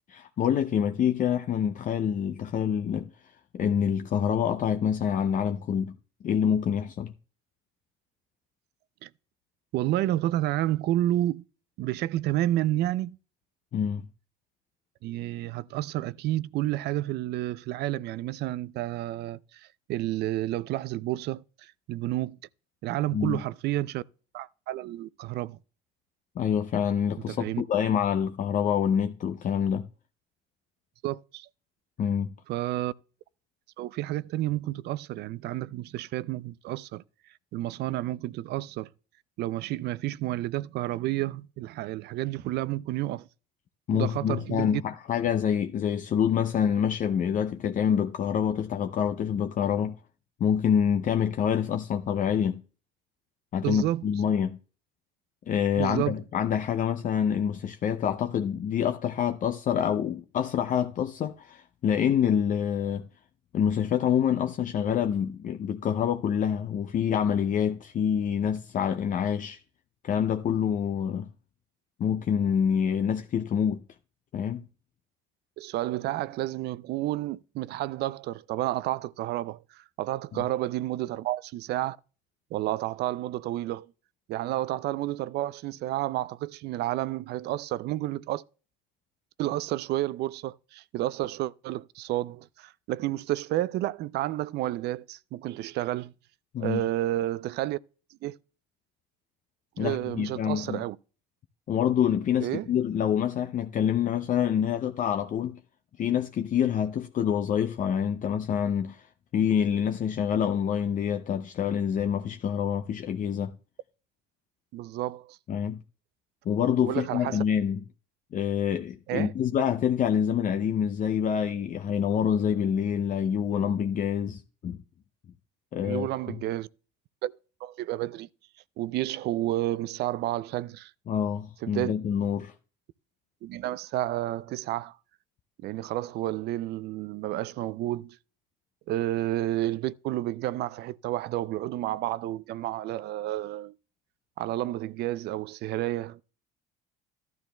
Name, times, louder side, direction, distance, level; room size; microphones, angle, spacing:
voice 1, 0.1-3.1 3.5-6.0 6.2-7.1 13.7-14.1 23.1-23.4 26.4-29.9 32.0-32.3 43.9-49.9 50.4-52.6 53.5-54.6 55.5-63.1 63.5-69.6 70.0-71.3 72.0-73.8 74.3-74.6 80.3-80.4 96.5-96.8 99.8-100.8 101.7-105.6 106.0-109.1 109.3-113.5 115.5-115.8 116.5-117.8 118.3-124.8 125.7-126.4 131.1-132.5, left 8 dB, 45° left, 0.5 m, -26 dB
voice 2, 9.7-11.4 11.8-13.2 15.0-22.4 22.8-24.0 24.3-25.6 27.3-27.6 31.0-31.5 32.5-32.9 33.8-37.0 37.5-38.9 39.4-43.3 43.9-44.8 53.6-54.1 55.8-56.2 75.6-82.0 82.5-83.9 84.3-88.4 89.4-96.1 96.6-97.8 98.2-98.4 99.8-101.0 102.4-102.7 114.7-115.4 116.9-117.4 119.1-119.3 125.8-126.7 127.2-127.3 127.6-128.3 128.8-130.9 131.6-131.9 133.4-135.0 135.6-138.2 138.9-143.7 144.4-146.2, right 15 dB, 60° right, 0.4 m, -30 dB
13.5 x 12.0 x 2.2 m
supercardioid pair, 85°, 19 cm